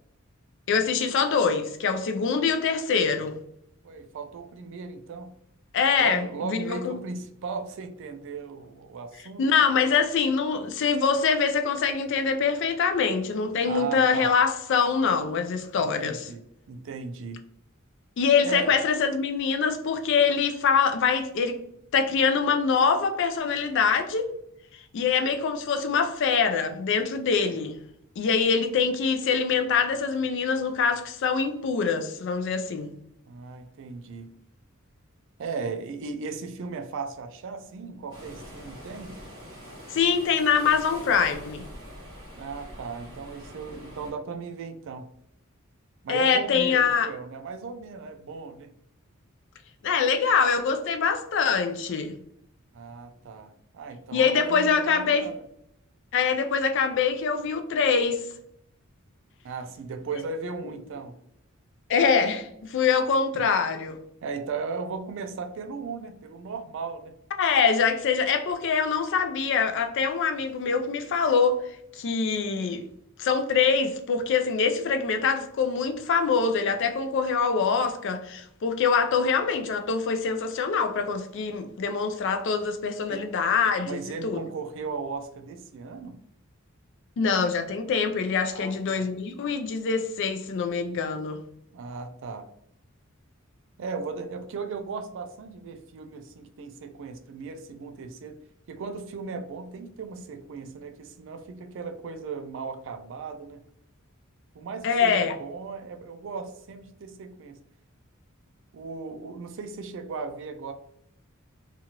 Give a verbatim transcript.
Eu assisti só dois, que é o segundo e o terceiro. Ué, faltou o primeiro, então. Logo, É, logo vídeo. entra o principal para você entender o, o assunto. Não, mas assim, não- se você ver, você consegue entender perfeitamente. Não tem Ah, muita tá. relação, não, as histórias. Entendi. Entendi. E ele É, sequestra essas meninas porque ele fala, vai, ele tá criando uma nova personalidade e aí é meio como se fosse uma fera dentro dele. E aí ele tem que se alimentar dessas meninas, no caso, que são impuras, vamos dizer assim. ah, entendi. É, e, e esse filme é fácil achar, sim? Qualquer streaming tem? Sim, tem na Amazon Prime. Ah, tá. Então, esse eu, então dá para me ver, então. Mas é É, bom tem mesmo o a. filme, é mais ou menos, é bom, né? É legal, eu gostei bastante. Ah, tá. Ah, E então aí depois eu aproveita e acabei. já. Aí depois acabei que eu vi o três. Ah, sim, depois vai ver um, então. É, fui ao contrário. É, então eu vou começar pelo um, né? Pelo normal, né? É, já que seja. É porque eu não sabia. Até um amigo meu que me falou que são três, porque assim, nesse fragmentado ficou muito famoso. Ele até concorreu ao Oscar, porque o ator realmente, o ator foi sensacional para conseguir demonstrar todas as E- personalidades mas e ele tudo. concorreu ao Oscar desse ano? Não, já tem tempo. Ele acho que é de Ah, dois mil e dezesseis, se não me engano. ah, tá. É, eu vou, é porque eu, eu gosto bastante de ver filme assim que tem sequência, primeiro, segundo, terceiro, porque quando o filme é bom tem que ter uma sequência, né? Porque senão fica aquela coisa mal acabada, né? Por mais que seja É, bom, é- eu gosto sempre de ter sequência. O, o- não sei se você chegou a ver agora.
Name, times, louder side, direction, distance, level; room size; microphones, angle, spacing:
voice 1, 0.7-3.4 5.7-7.0 9.4-16.3 18.2-21.6 21.9-24.3 24.9-27.8 28.2-32.9 39.9-41.7 46.1-47.1 49.8-52.2 54.1-55.3 56.1-58.2 61.9-64.0 67.4-71.6 72.0-72.8 73.2-84.4 87.2-91.4 104.8-105.3, left 5 dB, 60° left, 0.4 m, -24 dB
voice 2, 3.8-5.4 6.0-9.5 13.6-14.3 15.7-17.5 18.4-18.8 33.3-34.4 35.4-39.2 42.3-45.1 46.0-48.7 52.7-55.4 59.4-61.2 63.3-63.5 64.2-67.1 83.1-83.3 83.8-86.2 88.5-89.1 91.7-92.5 93.8-103.6 104.5-107.6 108.7-110.7, right 4 dB, 60° right, 0.3 m, -37 dB
sound 1, 38.1-44.1, equal, 20° right, 1.3 m, -44 dB
2.9 x 2.4 x 2.8 m
head